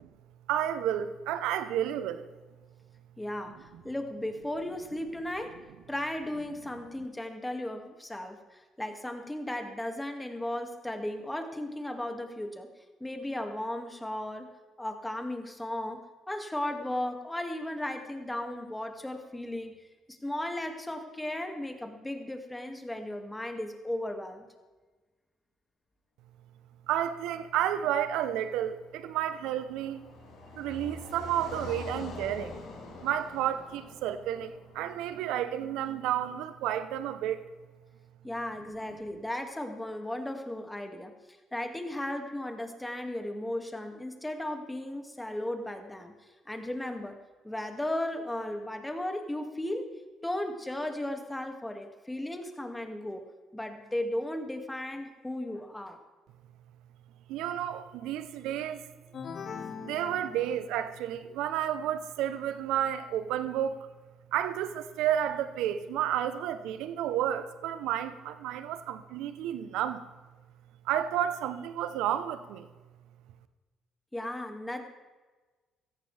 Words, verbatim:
I will, and I really will. Yeah, look, before you sleep tonight, try doing something gentle yourself, like something that doesn't involve studying or thinking about the future. Maybe a warm shower, a calming song, a short walk, or even writing down what you're feeling. Small acts of care make a big difference when your mind is overwhelmed. I think I'll write a little. It might help me to release some of the weight I'm carrying. My thought keeps circling, and maybe writing them down will quiet them a bit. Yeah, exactly. That's a won- wonderful idea. Writing helps you understand your emotion instead of being swallowed by them. And remember, whether uh, whatever you feel, don't judge yourself for it. Feelings come and go, but they don't define who you are. You know, these days, there were days actually when I would sit with my open book and just stare at the page. My eyes were reading the words, but mind, my mind was completely numb. I thought something was wrong with me. Yeah, not,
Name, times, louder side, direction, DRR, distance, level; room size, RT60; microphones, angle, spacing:
voice 1, 0.5-2.2 26.9-30.1 30.5-32.6 33.0-37.4 57.3-58.8 59.8-63.9 64.3-70.0 70.8-72.7, right 11 dB, 75° right, 11 dB, 0.9 m, -31 dB
voice 2, 3.2-14.5 14.8-19.8 20.1-24.5 38.2-47.2 47.4-49.9 50.2-53.3 53.5-56.0 74.1-74.8, left 1 dB, 10° left, 5 dB, 2.3 m, -36 dB
Car passing by, 28.5-35.7, left 3 dB, 75° left, 3.5 m, -45 dB
sound 1, 59.1-61.0, left 6 dB, 55° left, 1.0 m, -41 dB
17.5 x 14.0 x 3.5 m, 1.3 s
hypercardioid pair, 55°, 0 cm